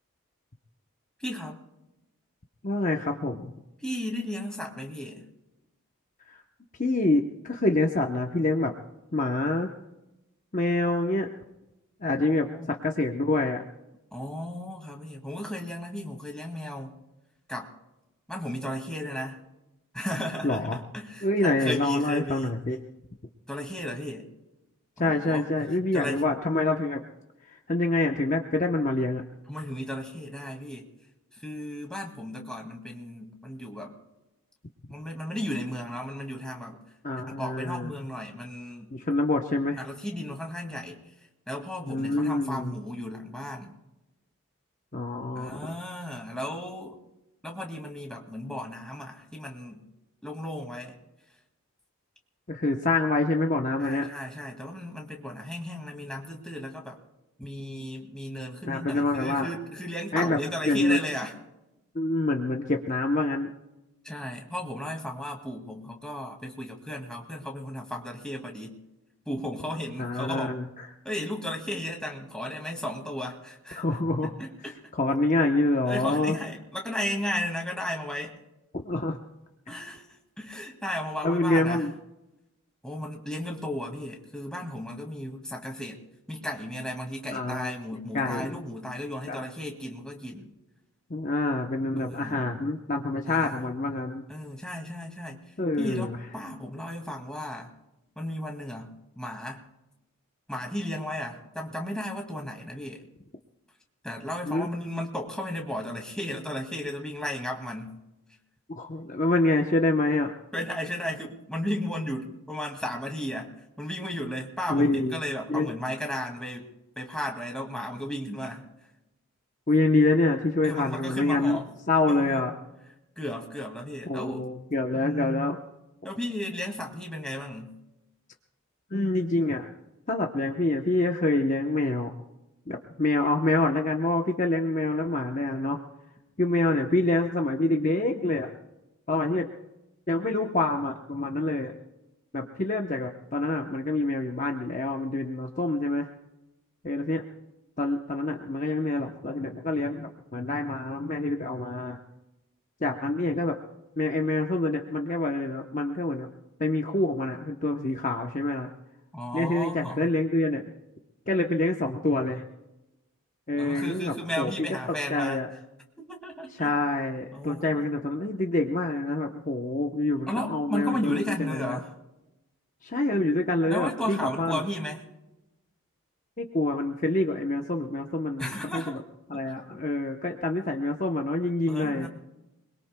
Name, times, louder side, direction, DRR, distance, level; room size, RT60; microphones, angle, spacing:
voice 1, 1.2-1.6 3.8-5.3 12.3-12.7 14.1-16.9 17.5-17.7 18.3-19.5 19.9-22.6 23.5-24.3 25.1-25.5 25.9-26.3 29.5-30.9 31.3-34.0 34.9-36.8 37.3-39.0 39.8-41.0 41.5-43.8 45.3-47.0 47.4-49.8 50.2-51.0 53.8-57.0 57.4-61.3 64.0-68.8 69.3-70.6 71.0-73.8 74.2-74.8 75.9-78.3 79.7-81.9 82.8-86.0 86.3-90.5 92.0-92.5 93.2-93.6 94.3-97.7 98.2-99.7 100.5-103.0 104.0-108.0 110.5-116.7 117.0-118.7 120.6-121.7 122.1-122.4 123.2-124.5 124.9-125.5 126.0-127.7 159.1-160.1 163.6-165.5 166.1-166.8 167.3-167.9 170.3-171.9 173.4-175.0 178.4-179.0 179.3-179.6 181.7-182.1, left 1 dB, 5° left, 0 dB, 2.1 m, -35 dB
voice 2, 2.6-3.5 6.3-6.4 6.8-8.7 9.1-9.7 10.5-11.3 12.0-13.6 20.4-20.8 21.2-22.8 25.0-27.0 27.7-29.2 37.0-37.9 38.9-39.8 41.9-42.8 44.9-45.5 52.5-54.1 58.7-59.5 60.1-60.4 60.7-61.0 61.9-63.5 70.0-70.6 73.8-74.3 75.0-76.4 78.8-79.2 79.7-79.9 81.2-81.9 87.3-87.7 88.1-88.5 89.3-89.4 91.1-94.2 95.6-96.2 104.5-104.7 108.8-110.3 114.7-115.2 115.5-115.7 119.7-121.6 121.9-122.5 124.1-125.6 128.9-129.7 130.1-132.1 132.7-135.8 136.4-138.5 139.1-139.5 140.1-141.7 142.3-146.1 146.8-147.2 147.8-152.0 152.8-153.6 154.0-156.3 156.6-158.7 159.3-160.6 161.3-162.4 163.5-164.5 165.1-165.5 166.6-171.8 172.8-174.6 176.4-179.0 179.3-182.1, left 2 dB, 35° left, 3 dB, 0.8 m, -26 dB
28.0 x 22.0 x 2.2 m, 0.94 s
head